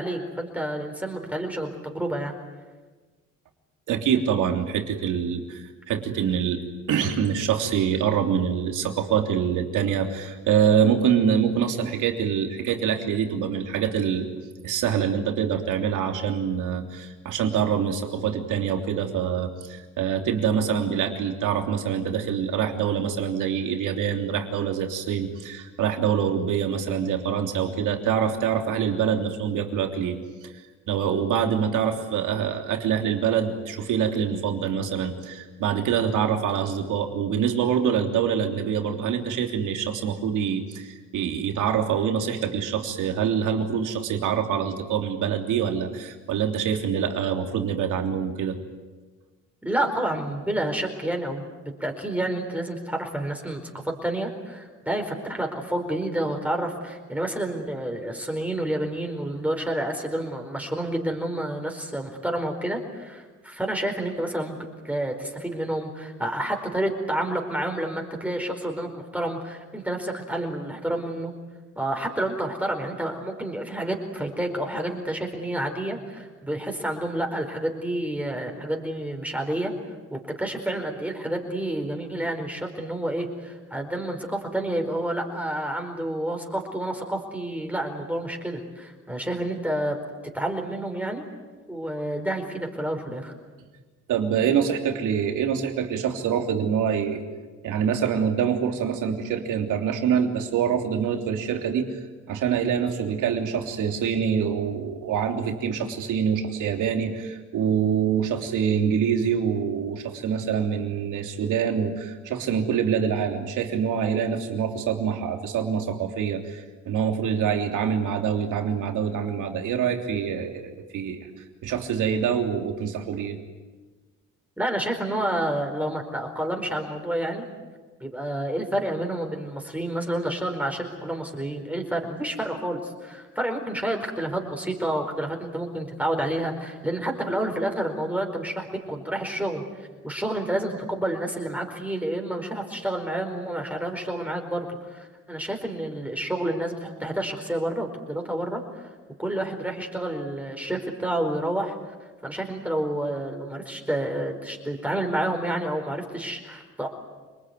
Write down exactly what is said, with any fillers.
عليك، فانت الانسان ما بيتعلمش غير بالتجربه يعني. أكيد طبعا. حتة ال... حتة إن ال... إن الشخص يقرب من الثقافات التانية. آه، ممكن ممكن أصلا حكاية ال... حكاية الأكل دي تبقى من الحاجات ال- السهلة اللي أنت تقدر تعملها عشان آه، عشان تقرب من الثقافات التانية وكده. ف آه، تبدأ مثلا بالأكل، تعرف مثلا أنت داخل رايح دولة مثلا زي اليابان، رايح دولة زي الصين، رايح دولة أوروبية مثلا زي فرنسا وكده، تعرف تعرف أهل البلد نفسهم بياكلوا أكل إيه. لو وبعد ما تعرف آه، أكل أهل البلد، تشوف إيه الأكل المفضل مثلا. بعد كده تتعرف على أصدقاء. وبالنسبة برضه للدولة الأجنبية برضه، هل أنت شايف إن الشخص المفروض ي- ي- يتعرف، أو إيه نصيحتك للشخص؟ هل هل المفروض الشخص يتعرف على أصدقاء من البلد دي، ولا ولا أنت شايف إن لأ، المفروض نبعد عنهم وكده؟ لا طبعا بلا شك يعني، او بالتاكيد يعني انت لازم تتعرف على ناس من ثقافات تانية. ده هيفتح لك افاق جديده وتعرف. يعني مثلا الصينيين واليابانيين والدول شرق اسيا دول م- مشهورين جدا ان هم ناس محترمه وكده. فانا شايف ان انت مثلا ممكن ت- تستفيد منهم. ح- حتى طريقه تعاملك معاهم، لما انت تلاقي الشخص اللي قدامك محترم، انت نفسك هتتعلم الاحترام منه. آه، حتى لو انت محترم يعني، انت ممكن يبقى في حاجات فايتاك او حاجات انت شايف ان هي عاديه، بتحس عندهم لا الحاجات دي الحاجات دي مش عاديه. وبتكتشف فعلا قد ايه الحاجات دي جميله. يعني مش شرط ان هو ايه قدام من ثقافه تانية يبقى هو لا عنده هو ثقافته وانا ثقافتي، لا الموضوع مش كده. انا شايف ان انت تتعلم منهم يعني، وده هيفيدك في الاول وفي الاخر. طب ايه نصيحتك ل... ايه نصيحتك لشخص رافض ان هو ي... يعني مثلا قدامه فرصه مثلا في شركه انترناشونال، بس هو رافض ان هو يدخل الشركه دي عشان هيلاقي نفسه بيكلم شخص صيني، و... وعنده في التيم شخص صيني وشخص ياباني وشخص انجليزي وشخص مثلا من السودان وشخص من كل بلاد العالم. شايف ان هو هيلاقي نفسه ان هو في صدمه في صدمه ثقافيه، ان هو المفروض يتعامل مع ده ويتعامل مع ده ويتعامل مع ده. ايه رايك في في في شخص زي ده، وتنصحه بيه؟ لا انا شايف ان هو لو ما تأقلمش على الموضوع يعني، يبقى ايه الفرق ما بينهم وبين المصريين؟ مثلا لو انت اشتغل مع شركه كلها مصريين، ايه الفرق؟ مفيش فرق خالص. فرق ممكن شويه اختلافات بسيطه، واختلافات انت ممكن تتعود عليها، لان حتى في الاول وفي الاخر الموضوع انت مش رايح بيتكم، انت رايح الشغل. والشغل انت لازم تتقبل الناس اللي معاك فيه، يا اما مش هتعرف تشتغل معاهم وهم مش هيعرفوا يشتغلوا معاك برضه. انا شايف ان ال- الشغل الناس بتحط حياتها الشخصيه بره وتفضيلاتها بره، وكل واحد رايح يشتغل الشيفت بتاعه ويروح. فانا شايف ان انت لو لو معرفتش ت- تش- تتعامل معاهم يعني، او معرفتش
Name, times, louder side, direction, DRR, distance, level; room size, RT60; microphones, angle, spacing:
voice 1, 0.0-2.4 49.6-51.5 51.8-64.6 64.8-71.3 71.8-90.0 90.3-91.3 91.7-93.3 124.6-127.5 128.0-139.6 140.0-148.8 149.2-151.9 152.2-156.9, right 1 dB, 5° right, 3 dB, 4.5 m, -29 dB
voice 2, 3.9-14.3 14.6-30.2 30.4-30.5 30.9-48.6 94.1-97.2 97.6-101.9 102.3-121.3 121.6-123.4, right 8 dB, 85° right, 3 dB, 3.3 m, -25 dB
27.5 x 20.5 x 9.5 m, 1.3 s
cardioid pair, 90°, 30 cm